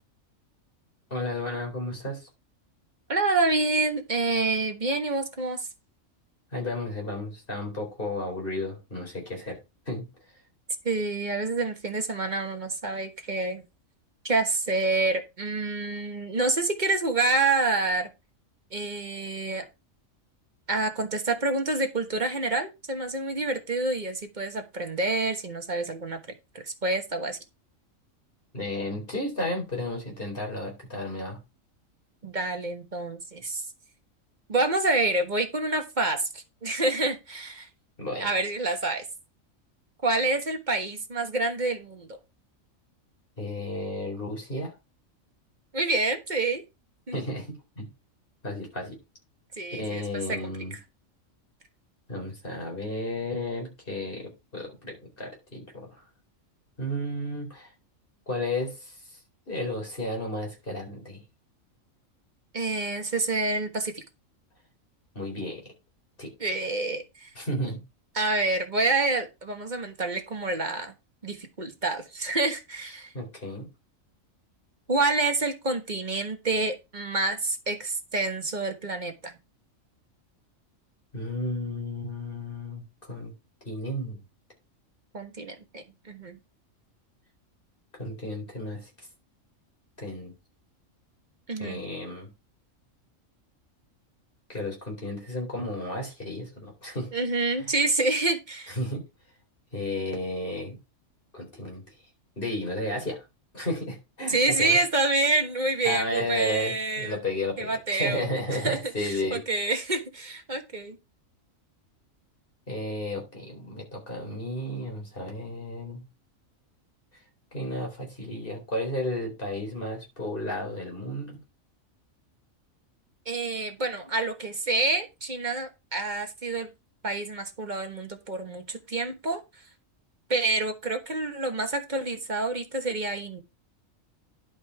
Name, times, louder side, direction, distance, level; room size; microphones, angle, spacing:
voice 1, 1.1-2.3 6.5-9.6 9.9-10.0 28.5-31.4 38.0-38.3 43.4-44.8 47.1-47.5 47.8-47.9 48.4-49.0 49.7-50.8 52.1-56.0 56.8-57.7 58.3-59.2 59.5-61.2 65.1-65.7 66.2-66.3 67.3-67.8 73.1-73.7 81.1-83.3 83.6-84.2 88.0-89.1 90.0-90.3 91.6-92.3 94.5-97.1 97.6-97.7 98.7-99.0 99.7-100.8 101.3-101.8 102.4-103.2 103.5-104.8 105.8-109.4 112.7-116.0 117.5-121.4, left 1 dB, 40° left, 4.4 m, -33 dB
voice 2, 3.1-5.7 10.8-13.6 14.2-18.1 18.7-19.7 20.7-26.2 26.6-27.4 32.2-33.6 34.5-37.7 38.2-39.0 40.0-42.1 45.7-46.6 47.1-47.2 49.6-50.0 50.4-50.5 62.5-64.0 66.4-67.3 68.1-70.9 71.2-73.1 74.9-79.3 85.1-86.4 91.5-91.8 97.1-98.7 104.3-107.2 107.6-108.3 108.6-111.0 123.3-126.7 127.0-129.4 130.3-133.4, right 3 dB, 35° right, 1.5 m, -27 dB
11.0 x 5.2 x 4.8 m
omnidirectional pair, 1.4 m